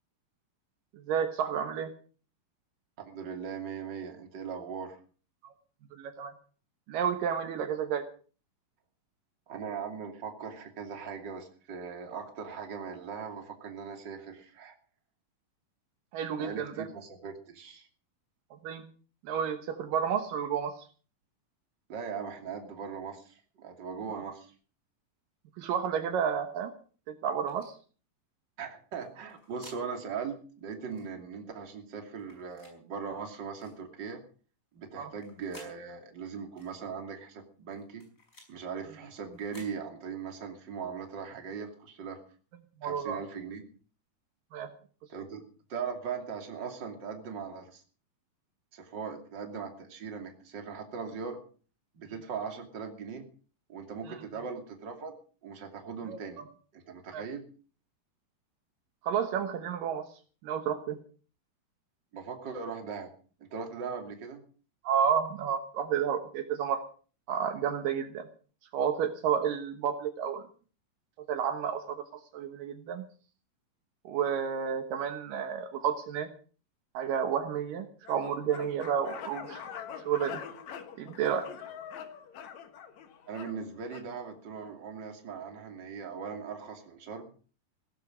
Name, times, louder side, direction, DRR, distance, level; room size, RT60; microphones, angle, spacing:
voice 1, 1.1-1.9 5.9-6.3 6.9-8.0 16.1-16.7 18.6-18.8 19.3-20.7 24.1-24.2 25.6-26.7 27.1-27.7 35.0-35.1 42.8-43.2 44.5-44.7 56.1-56.2 57.1-57.2 59.0-60.1 60.4-61.0 64.8-66.8 67.3-68.3 68.7-70.4 71.3-72.0 72.3-73.0 74.1-76.3 76.9-79.6 80.1-80.4 81.0-81.5, right 8 dB, 75° right, 8 dB, 2.8 m, -31 dB
voice 2, 3.0-5.0 9.5-14.7 16.4-17.9 21.9-24.5 28.6-34.2 34.7-38.0 38.5-42.2 42.8-43.6 45.1-45.4 45.7-47.8 48.7-51.4 51.9-53.2 53.7-55.1 55.4-56.4 56.7-57.4 62.1-63.1 63.4-64.4 83.3-87.3, right 6 dB, 35° right, 4 dB, 2.9 m, -39 dB
sound 1, 27.5-27.7 29.0-29.8 30.9-31.1 32.2-32.8 33.6-33.8 35.0-35.7 36.6-36.8 37.7-38.5 39.3-39.7, left 2 dB, 20° left, 5.6 m, -55 dB
sound 2, 78.0-84.1, left 8 dB, 60° left, 2.5 m, -44 dB
16.5 x 14.0 x 5.1 m, 0.40 s
omnidirectional pair, 4.1 m